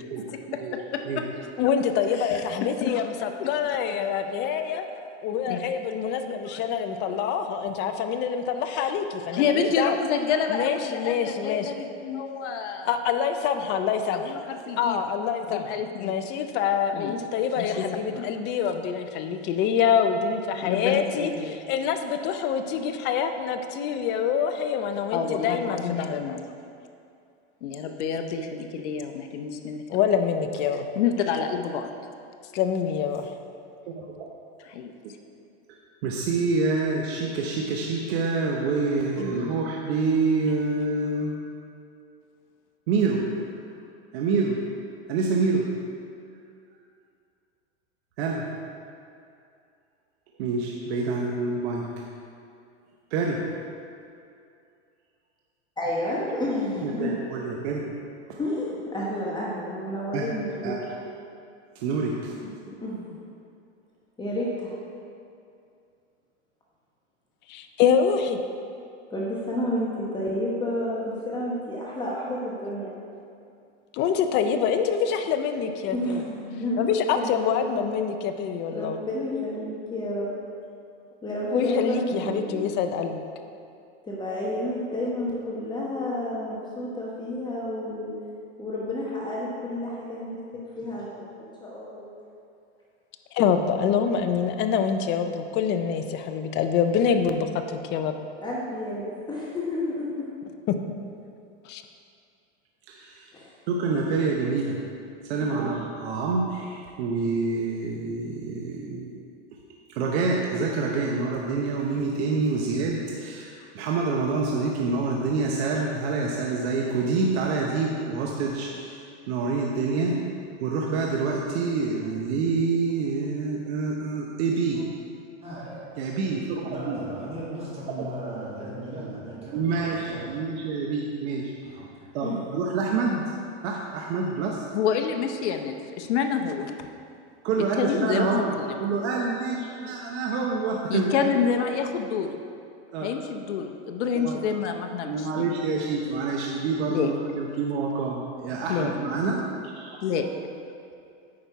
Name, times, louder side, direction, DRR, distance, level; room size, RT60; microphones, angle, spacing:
voice 1, 0.3-1.3 2.2-2.4 2.8-3.1 3.4-3.5 5.5-5.6 6.5-6.6 8.7-8.9 9.3-12.9 14.1-15.0 15.5-16.1 16.9-17.1 17.6-17.9 18.1-18.3 20.6-21.6 25.1-26.4 27.6-29.8 31.0-31.9 34.6-34.9 134.7-136.7 137.6-138.8 140.9-142.4 143.0-145.5 146.9-147.1 148.7-148.9 150.0-150.2, left 7 dB, 75° left, 5 dB, 0.7 m, -28 dB
voice 2, 1.6-4.9 5.2-9.9 10.5-11.7 12.8-14.3 14.8-15.7 16.0-21.3 21.7-26.4 29.9-30.9 32.5-33.3 67.5-68.4 73.9-76.2 76.8-79.0 81.5-83.2 93.3-98.2 100.7-100.8 101.7-101.8, left 7 dB, 30° left, 7 dB, 0.5 m, -26 dB
voice 3, 33.9-34.3 36.0-41.3 42.9-43.2 44.1-44.6 45.1-45.7 48.2-48.5 50.4-51.9 53.1-53.4 56.3-57.9 58.3-58.4 60.1-60.2 60.6-60.9 61.8-62.4 102.9-103.3 103.7-104.8 105.2-109.2 109.9-120.2 120.6-124.8 126.0-127.0 128.0-128.1 128.9-129.2 129.5-131.5 132.1-133.2 133.6-134.6 137.4-141.1 142.9-143.4 144.2-144.4 145.1-149.4, right 4 dB, 65° right, 0 dB, 0.9 m, -27 dB
voice 4, 55.8-57.1 58.4-61.1 62.4-62.5 62.8-63.2 64.2-64.7 69.1-72.9 75.9-77.5 78.7-80.3 81.2-82.7 84.0-88.1 88.6-90.4 90.8-91.1 91.6-92.1 98.4-100.1 103.3-103.5 105.4-105.7 132.2-132.4 141.0-141.3, left 1 dB, 10° left, -5 dB, 1.0 m, -30 dB
voice 5, 125.4-125.9 126.6-130.3 131.6-132.1, right 1 dB, 15° right, -6 dB, 2.1 m, -37 dB
8.7 x 5.3 x 4.6 m, 2.5 s
supercardioid pair, 130°, 35 cm